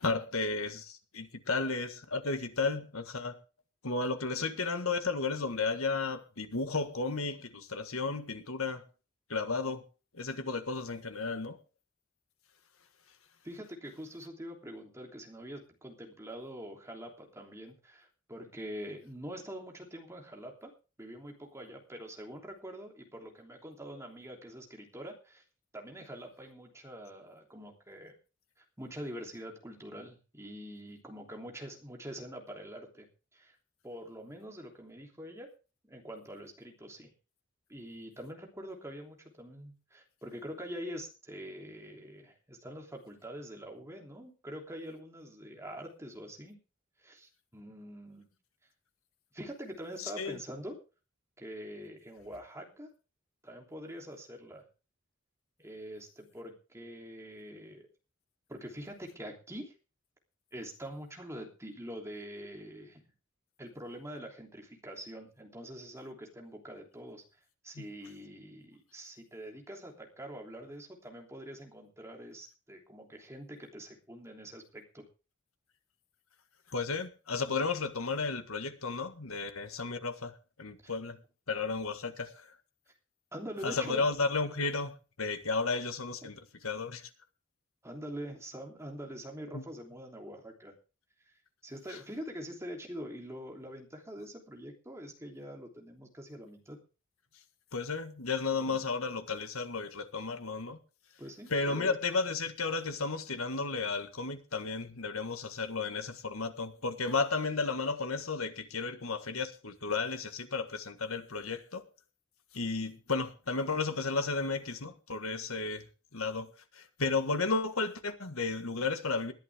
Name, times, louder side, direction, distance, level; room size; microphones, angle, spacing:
voice 1, 0.0-3.4 3.8-8.8 9.3-9.8 10.1-11.6 50.0-50.4 67.7-67.8 76.7-81.2 81.5-82.5 83.6-87.1 89.5-89.6 91.9-92.0 97.7-100.8 101.5-111.8 112.5-115.9 116.1-119.3, left 4 dB, 80° left, 1.6 m, -33 dB
voice 2, 13.4-20.7 21.0-25.4 25.7-28.1 28.8-33.1 33.3-33.5 33.8-35.5 35.8-37.1 37.7-46.6 47.0-48.2 49.3-50.7 51.4-52.9 53.4-54.7 55.6-57.9 58.5-59.7 60.5-63.0 63.6-67.2 67.6-75.0 80.8-80.9 83.3-84.0 86.2-86.3 87.8-90.7 91.6-96.8 98.5-98.8 101.2-101.9, equal, 15° right, 3.2 m, -45 dB
19.5 x 11.0 x 3.6 m
head